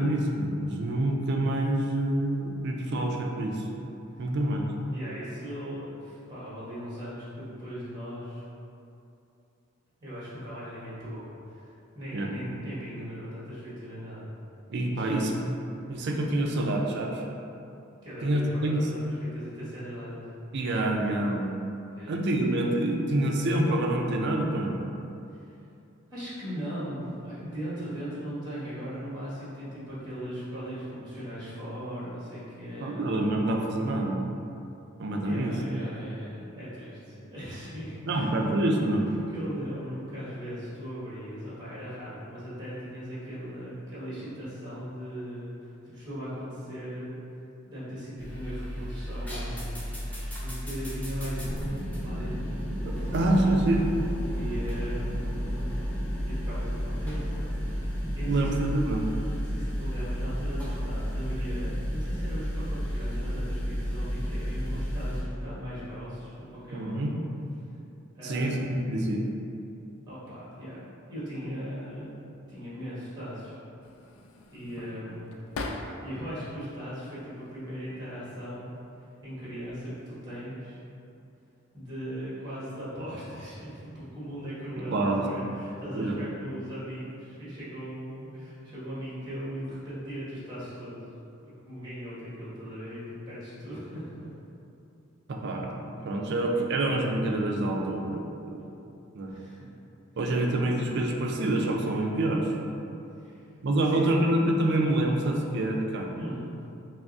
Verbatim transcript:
Isso, mas nunca mais vi pessoal a chegar por isso. Nunca mais. E é isso, pá, ali uns anos que depois de nós, eu acho que nunca mais ninguém pegou. Nem, Yeah. nem, nem pinga tantas vídeos nem nada. E pá, isso, isso é que eu tinha saudades, sabes? Que era Tinha, tipo tinha, guardar sempre as fitas e ter cenas lá dentro. yeah, yeah. Yeah. Antigamente tinha sempre, agora não tem nada, pá. Acho que não. Ai, Dentro, dentro não tem. Agora no máximo tem tipo aqueles códigos promocionais fora, não sei o Não, quê. mas não dá para fazer nada. Completamente Yeah, isso. yeah, yeah. É triste. É assim. Não, pá, por isso, não. Porque eu lembro-me que às vezes tu abrias, opá, era raro, mas até tinhas aquele, aquela excitação de tipo, chegou a acontecer, deve ter sido tipo um erro de produção ou assim, em que vinha mais um lá dentro Ah, sim, sim. e, eh, e pronto. E não sei se Lembro-me, não. se tu lembras, na altura dos contatos havia, não sei se eram os próprios grandes das fitas ou o que é, havia uns estados um bocado mais grossos para Pokémon. Uhum. Sim, sim, Ah, sim, sim. Opa, yeah. Eu tinha, tinha imensos tazos e eh, eu acho que os tazos foi tipo a primeira interação em criança que tu tens de quase de apostas, tipo que o mundo é cruel, estás a Claro. ver? Estás a Yeah. jogar com os amigos e chega um, chega um amigo teu e de repente tira-te os tazos todos, porque como ganhou ficou, estás a ver? E tipo perdes tudo. Ah, pá, pronto, já era o que- eram as brincadeiras da altura, né? Hoje em dia também tens coisas parecidas, só que são muito piores. Mas há outra Sim. brincadeira que eu também me lembro, sabes o que é, Ricardo? Hum.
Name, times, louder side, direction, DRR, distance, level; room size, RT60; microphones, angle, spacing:
voice 1, 0.0-3.7 4.2-4.7 12.1-12.3 14.7-15.3 15.9-17.2 18.2-18.9 20.5-21.5 22.1-24.7 32.8-34.2 35.0-35.5 38.1-39.1 53.1-53.9 58.1-59.1 66.7-67.1 68.2-69.2 84.9-85.2 85.9-86.2 95.3-98.6 99.1-99.3 100.2-102.6 103.6-106.1, right 1 dB, 55° right, 1 dB, 0.4 m, -27 dB
voice 2, 4.9-8.4 10.0-14.3 14.9-15.2 18.0-18.7 19.0-20.2 21.9-22.1 25.3-25.5 26.1-33.5 35.2-38.5 38.9-47.1 47.6-49.9 50.4-52.6 52.9-53.1 54.3-55.8 56.2-57.6 57.9-58.5 59.4-67.0 68.1-69.2 70.1-70.8 71.1-72.1 72.5-73.6 74.5-75.5 76.0-78.7 79.2-80.8 81.7-91.0 91.6-94.3 99.2-99.6 103.2-103.5 103.8-104.6 106.1-106.6, equal, 20° right, -10 dB, 1.2 m, -38 dB
sound 1, 48.2-65.2, equal, 10° left, 0.6 m, -32 dB
sound 2, 73.8-76.3 76.7-77.6 78.5-78.8 79.2-80.0, left 2 dB, 80° left, 0.3 m, -41 dB
5.7 x 2.0 x 2.6 m, 2.7 s
head